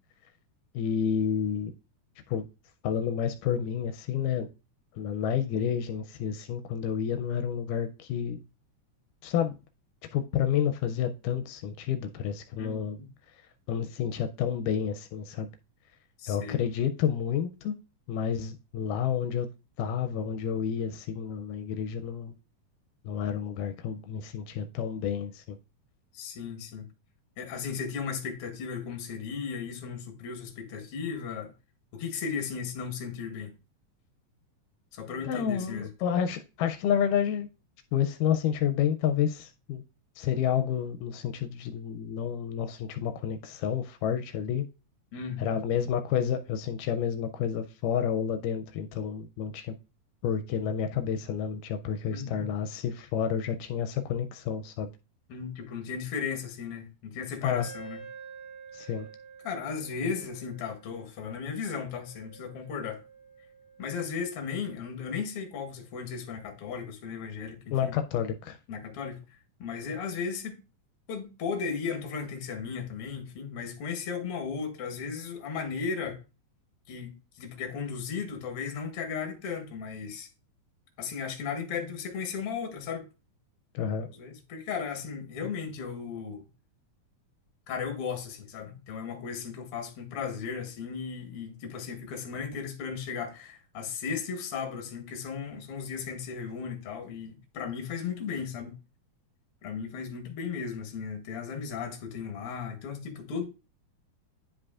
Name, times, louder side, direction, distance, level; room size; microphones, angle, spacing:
voice 1, 0.7-1.7 2.3-2.5 2.8-4.5 5.0-8.4 9.2-9.6 10.1-13.0 13.7-15.5 16.3-17.7 18.1-19.5 19.8-22.3 23.0-25.6 35.2-37.5 37.9-39.8 40.2-44.7 45.4-49.8 50.2-54.9 57.4-57.7 58.7-59.1 67.7-68.6 83.7-84.1, left 8 dB, 85° left, 2.0 m, -30 dB
voice 2, 12.6-13.1 16.2-16.6 26.1-26.9 27.4-31.5 31.9-33.5 34.9-35.9 45.1-45.4 52.1-52.4 55.3-58.0 58.8-58.9 59.4-63.0 63.8-68.0 68.7-69.2 69.6-70.6 71.1-76.2 76.9-80.3 81.0-83.0 84.0-86.4 87.7-98.8 99.6-103.4, left 6 dB, 55° left, 1.9 m, -36 dB
Wind instrument woodwind instrument, 57.5-64.8, right 6 dB, 85° right, 4.1 m, -49 dB
10.0 x 4.9 x 2.4 m
omnidirectional pair, 3.7 m